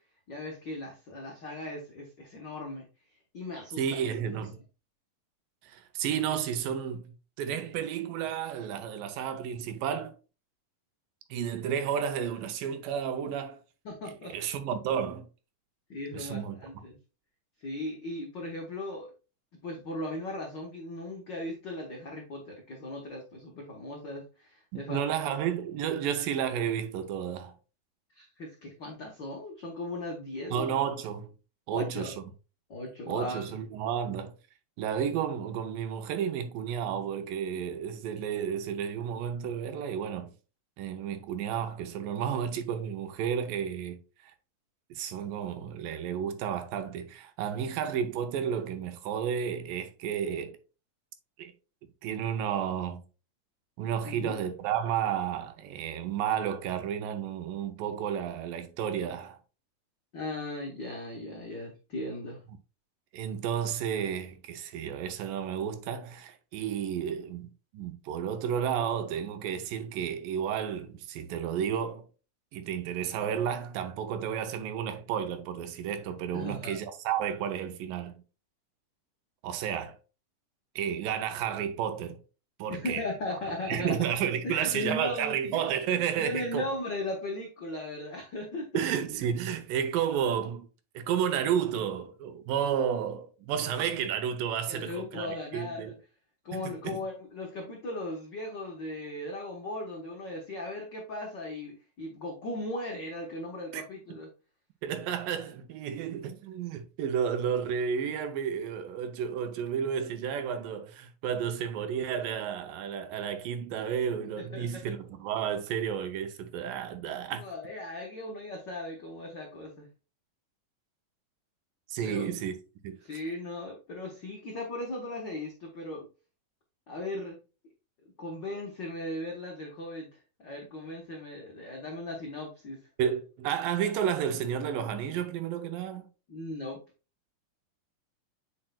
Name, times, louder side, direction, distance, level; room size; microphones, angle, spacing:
voice 1, 0.3-2.8 3.3-4.4 13.8-14.3 15.9-17.0 17.6-19.1 19.6-25.2 28.1-30.7 31.7-32.1 32.7-33.5 54.0-54.3 60.1-62.4 76.3-76.7 82.7-84.0 84.4-85.7 85.9-88.8 94.7-95.9 96.4-104.3 114.3-114.9 117.3-119.9 122.0-122.3 123.0-126.1 126.9-127.4 128.2-132.8 136.3-136.8, left 1 dB, 75° left, 1.0 m, -37 dB
voice 2, 3.8-4.6 5.6-7.0 7.4-10.1 11.3-13.6 14.1-15.3 16.1-16.6 24.7-27.6 30.5-31.3 31.7-32.2 33.1-34.3 34.8-40.3 40.8-44.0 44.9-50.6 51.4-51.5 52.0-53.0 53.8-59.4 63.1-72.1 72.5-78.2 79.4-80.0 80.8-82.2 82.6-83.0 83.6-86.7 88.7-90.7 90.9-96.0 96.5-97.0 103.7-103.8 104.8-117.4 121.9-122.5 122.8-123.0 133.0-136.1, right 8 dB, 80° right, 2.4 m, -32 dB
8.8 x 5.0 x 2.3 m
omnidirectional pair, 4.0 m